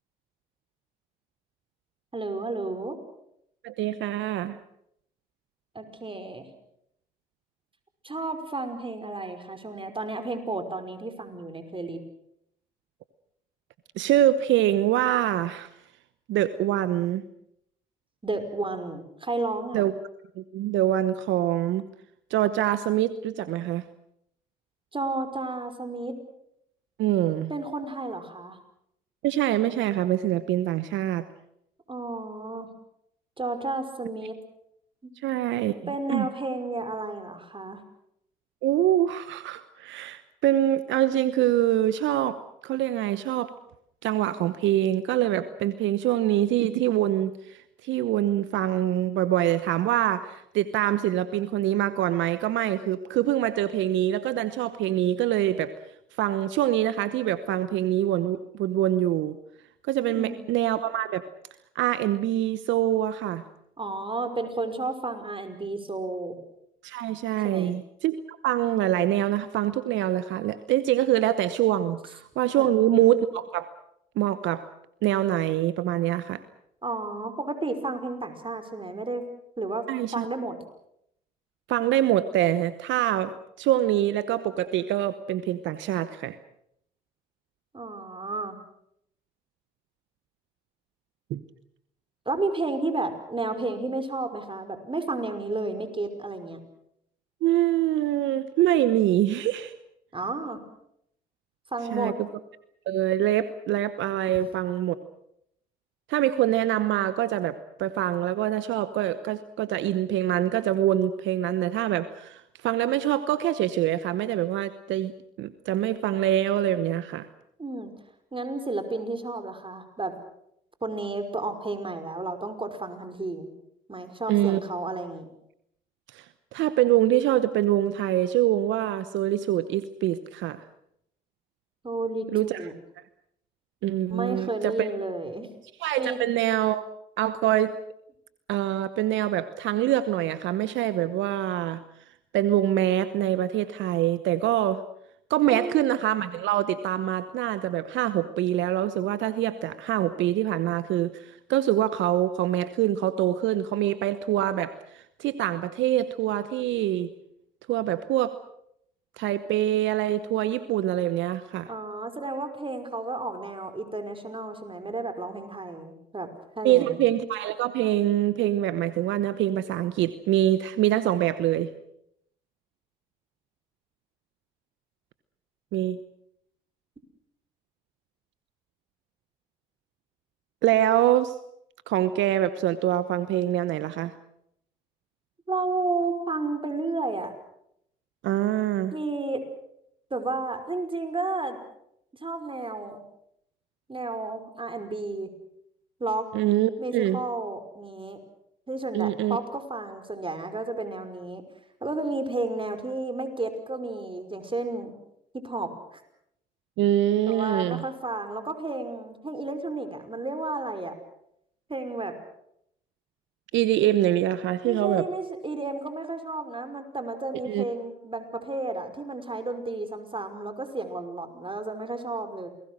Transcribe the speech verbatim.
ฮัลโหลฮัลโหลสวัสดีค่ะโอเคชอบฟังเพลงอะไรคะช่วงเนี้ยตอนเนี้ยเพลงโปรดตอนนี้ที่ฟังอยู่ในเพลย์ลิสต์ชื่อเพลงว่า The One The One ใครร้องอ่ะ The One The One ของจอร์จาสมิธรู้จักไหมคะจอจาสมิธอืมเป็นคนไทยเหรอคะไม่ใช่ไม่ใช่ค่ะเป็นศิลปินต่างชาติอ๋อจอจาสมิธใช่เป็นแนวเพลงเนี่ยอะไรเหรอคะอู้เป็นเอาจริงๆคือชอบเขาเรียกไงชอบจังหวะของเพลงก็เลยแบบเป็นเพลงช่วงนี้ที่ที่วนที่วนฟังบ่อยๆแต่ถามว่าติดตามศิลปินคนนี้มาก่อนไหมก็ไม่คือคือเพิ่งมาเจอเพลงนี้แล้วก็ดันชอบเพลงนี้ก็เลยแบบฟังช่วงนี้นะคะที่แบบฟังเพลงนี้วนวนๆอยู่ก็จะเป็นอืมแนวประมาณแบบ อาร์ แอนด์ บี โซลอะค่ะ อ๋อเป็นคนชอบฟัง อาร์ แอนด์ บี Soul ใช่ใช่ใช่ไหมจริงๆก็ฟังหลายๆแนวนะคะฟังทุกแนวเลยค่ะและจริงๆก็คือแล้วแต่ช่วงว่าช่วงนี้มูดเหมาะกับเหมาะกับแนวไหนประมาณเนี้ยค่ะอ๋อปกติฟังเพลงต่างชาติใช่ไหมไม่ได้หรือว่าใช่ใช่ฟังได้หมดฟังได้หมดแต่ถ้าช่วงนี้แล้วก็ปกติก็เป็นเพลงต่างชาติค่ะอ๋อ แล้วมีเพลงที่แบบแนวเพลงที่ไม่ชอบไหมคะแบบไม่ฟังแนวนี้เลยไม่เก็ตอะไรเงี้ยอืมไม่มี อ๋อฟังใช่หมดคือแบบเออแรปแรปอะไรฟังหมดถ้ามีคนแนะนำมาก็จะแบบไปฟังแล้วก็ถ้าชอบก็ก็ก็จะอินเพลงนั้นก็จะวนเพลงนั้นแต่ถ้าแบบฟังแล้วไม่ชอบก็แค่เฉยๆค่ะไม่ได้แบบว่าจะจะไม่ฟังแล้วอะไรแบบเนี้ยค่ะอืมงั้นศิลปินที่ชอบล่ะคะแบบคนนี้ออกเพลงใหม่แล้วเราต้องกดฟังทันทีไหมชอบอืเสียงเขามอะไรอย่างงี้ถ้าเป็นวงที่ชอบจะเป็นวงไทยชื่อวงว่า Solitude is Bliss ค่ะรู้จัก Solitude อืมไม่เคยได้จะเป็นยินเลยใช่มีจะเป็นแนวอัลกอยเอ่อเป็นแนวแบบทางเลือกหน่อยอะค่ะไม่ใช่แบบว่าเป็นวงแมสในประเทศไทยแต่ก็ก็แมสขึ้นนะคะหมายถึงเราติดตามมาน่าจะแบบห้าหกปีแล้วเรารู้สึกว่าถ้าเทียบจากห้าหกปีที่ผ่านมาคือก็รู้สึกว่าเขาเขาแมสขึ้นเขาโตขึ้นเขามีไปทัวร์แบบที่ต่างประเทศทัวร์ที่ทัวร์แบบพวกไทเปอะไรทัวร์ญี่ปุ่นอะไรแบบเนี้ยค่ะ อ๋อแสดงว่าเพลงเขาก็ออกแนว international ใช่ไหมไม่ได้แบบร้องเพลงไทยแบบแค่มีนี้ทั้งเพลงไทยแล้วก็เพลงเพลงแบบหมายถึงว่าเนื้อเพลงภาษาอังกฤษมีมีทั้งสองแบบเลยมีแล้วของแกแบบส่วนตัวฟังเพลงแนวไหนล่ะคะเราฟังไปเรื่อยอ่ะ อ่ามีแบบว่าจริงๆก็ชอบแนวแนว อาร์ แอนด์ บี ร็อกอืมอืมมิวสิคอลนี้ที่ส่วนใหญ่อืมอืมป๊อปก็ฟังส่วนใหญ่นะก็จะเป็นแนวนี้แล้วก็จะมีเพลงแนวที่ไม่เก็ตก็มีอย่างเช่นฮิปฮอปอืแต่ว่าไม่ค่อยมฟังแล้วก็เพลงเพลงอิเล็กทรอนิกส์อ่ะมันเรียกว่าอะไรอ่ะเพลงแบบ อี ดี เอ็ม อมอย่างนี้ล่ะคะที่ไม่ใช่เขาแบบไม่ใช่ อี ดี เอ็ม ก็ไม่ค่อยชอบนะมันแต่มันจะมีเพลงอืมบางประเภทอะที่มันใช้ดนตรีซ้ำๆแล้วก็เสียงหลอนๆแล้วเราจะไม่ค่อยชอบเลย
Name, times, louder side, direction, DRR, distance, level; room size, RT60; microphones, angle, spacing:
voice 1, 2.1-3.0 5.8-6.5 8.0-12.0 18.2-19.8 24.9-26.2 27.5-28.6 31.9-32.7 33.4-34.4 35.0-35.1 35.9-37.8 60.2-60.4 63.8-66.4 67.4-67.7 72.6-72.7 76.8-79.2 79.6-79.9 80.1-80.6 87.7-88.6 92.3-96.6 100.1-100.6 101.7-102.2 117.6-117.9 118.3-120.1 120.8-123.5 123.9-125.3 131.8-132.7 134.1-135.5 136.0-136.2 145.5-145.8 161.7-166.3 166.6-167.0 185.5-187.3 188.9-189.5 190.1-191.6 192.2-193.0 193.9-195.3 196.0-196.3 196.8-198.2 198.7-201.4 201.8-204.9 205.3-206.0 207.3-210.9 211.7-212.1 214.6-222.5, right 3 dB, 25° right, 8 dB, 5.4 m, -32 dB
voice 2, 3.6-4.6 14.0-15.7 16.3-17.2 19.7-19.9 20.4-21.9 22.3-23.8 27.0-27.5 29.2-31.3 35.2-36.3 38.6-42.4 42.6-43.5 44.0-55.7 56.2-59.4 59.9-61.2 61.7-63.4 66.8-73.7 74.2-74.6 75.0-76.4 79.9-80.2 81.7-86.4 91.3-91.4 97.4-99.7 101.9-102.1 102.9-105.0 106.1-115.1 115.4-117.3 124.3-124.6 126.1-126.3 126.5-130.6 132.3-132.7 133.8-134.9 135.8-136.9 137.2-137.7 138.5-141.8 142.3-144.8 145.3-157.1 157.7-158.3 159.2-161.7 166.6-171.7 175.7-176.0 180.6-181.4 181.9-184.1 188.2-188.9 196.3-197.2 198.9-199.4 206.8-207.8 213.5-215.1 217.5-217.6, right 13 dB, 70° right, 14 dB, 1.0 m, -25 dB
28.5 x 20.5 x 6.5 m, 0.74 s
hypercardioid pair, 50°, 20 cm